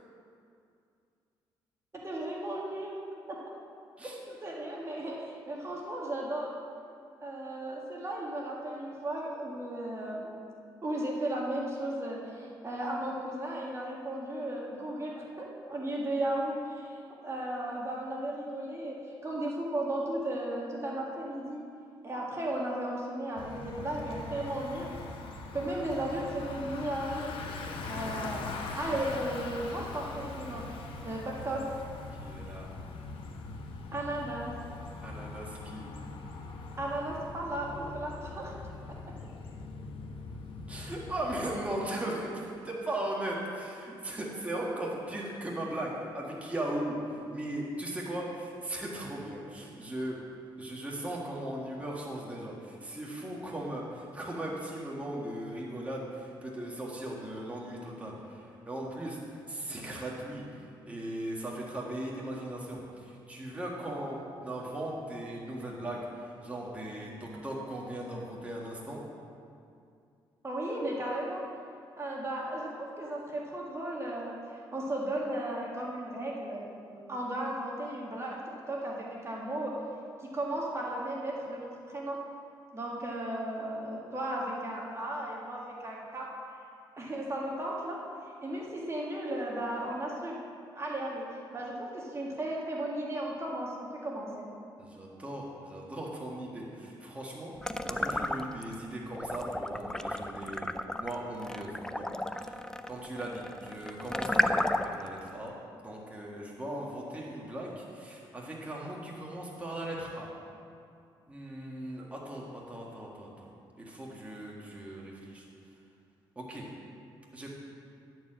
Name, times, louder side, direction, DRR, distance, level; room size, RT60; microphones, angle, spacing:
voice 1, 2.0-3.0 3.3-3.4 4.3-6.5 7.2-10.3 10.8-16.9 17.2-19.0 19.2-21.6 22.0-25.0 25.5-27.3 27.9-28.4 28.7-30.6 31.0-31.6 33.9-34.5 36.8-38.5 70.4-71.4 72.0-79.7 80.2-82.2 82.7-86.3 87.0-88.0 88.4-90.4 90.7-94.5, right 1 dB, 30° right, -3 dB, 1.7 m, -35 dB
Bicycle, 23.4-41.6, left 3 dB, 70° left, 1.1 m, -42 dB
voice 2, 32.2-32.7 35.0-35.9 40.7-50.2 50.6-59.2 59.5-69.0 94.8-97.5 97.9-100.7 101.0-102.1 102.4-102.6 102.9-105.6 105.8-110.3 111.3-113.5 113.8-115.5 116.3-116.7 117.3-117.5, right 1 dB, 15° right, -4 dB, 1.6 m, -38 dB
sound 1, 97.6-98.7 99.1-105.1, left 1 dB, 5° left, 0.4 m, -32 dB
10.5 x 4.7 x 7.5 m, 2.4 s
cardioid pair, 85°, 9 cm